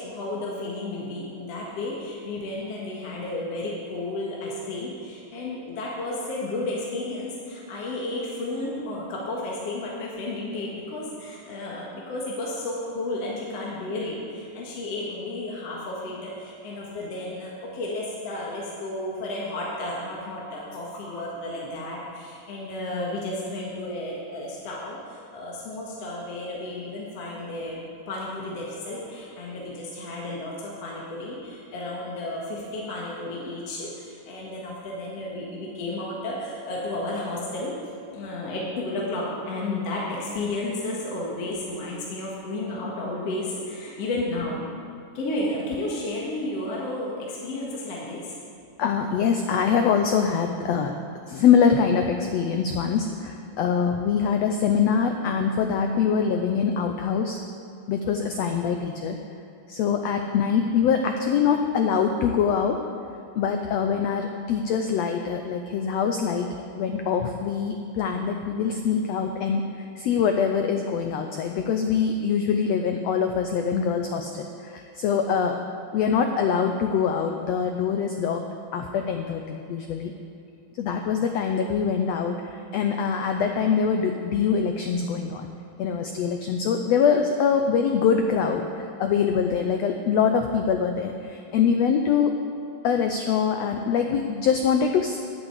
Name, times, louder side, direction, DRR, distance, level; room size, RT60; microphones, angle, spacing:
voice 1, 0.0-37.7 38.1-44.6 45.1-48.4 58.0-58.3, left 2 dB, 55° left, -4 dB, 2.4 m, -32 dB
voice 2, 48.8-50.9 51.3-57.4 57.9-59.2 59.7-62.8 63.4-69.6 70.0-75.6 75.9-78.4 78.7-80.1 80.8-85.5 85.8-92.3 92.8-95.2, left 6 dB, 85° left, 5 dB, 1.4 m, -24 dB
11.0 x 8.7 x 8.2 m, 2.5 s
omnidirectional pair, 3.8 m